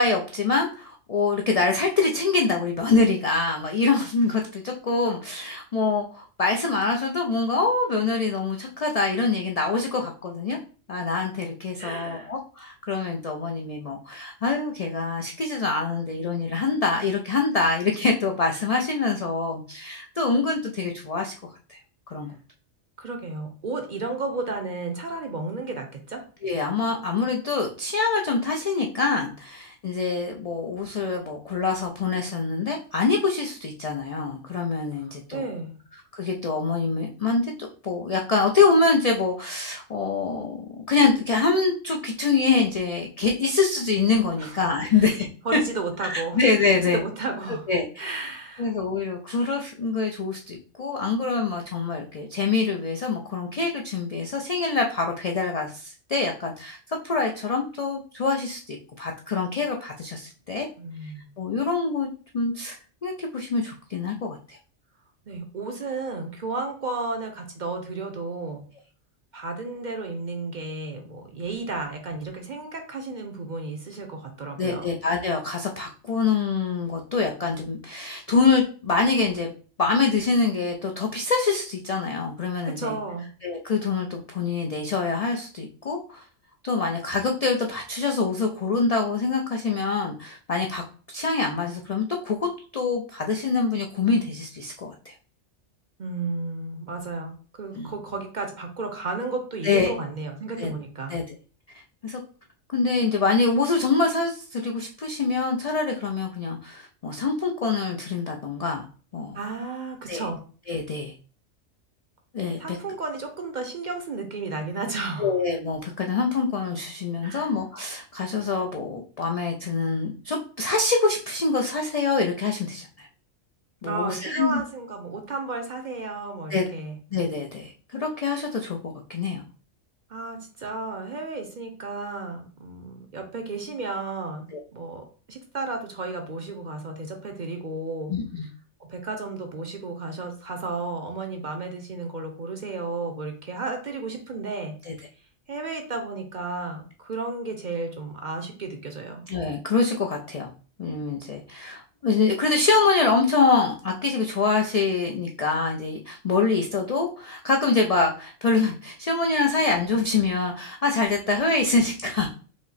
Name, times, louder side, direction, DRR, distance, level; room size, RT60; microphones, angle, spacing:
voice 1, 0.0-10.6 10.9-21.3 21.7-21.8 22.1-22.3 26.4-35.4 36.1-37.5 37.8-45.3 45.5-45.6 46.0-47.0 47.7-48.3 48.6-60.7 61.0-64.6 74.6-79.5 79.8-83.0 83.4-86.2 86.6-95.1 97.7-97.9 99.6-99.9 100.6-100.7 101.1-101.2 102.0-102.2 102.7-108.9 109.1-109.4 110.1-110.2 110.7-111.1 112.3-112.8 115.2-123.1 123.8-124.6 126.5-126.6 127.1-129.4 134.5-134.6 138.1-138.5 144.9-145.0 149.3-150.5 150.8-162.3, left 4 dB, 60° left, 1 dB, 0.3 m, -25 dB
voice 2, 11.8-12.3 23.0-26.3 35.3-35.8 44.4-45.1 45.4-46.4 46.7-47.7 48.0-48.7 60.8-61.3 65.3-68.6 69.3-74.9 82.7-83.3 96.0-101.2 109.3-110.4 112.6-115.4 117.2-117.5 123.8-127.0 130.1-138.1 138.8-144.7 145.5-149.3, right 3 dB, 50° right, 4 dB, 0.6 m, -33 dB
5.0 x 2.1 x 4.0 m, 0.40 s
omnidirectional pair, 1.3 m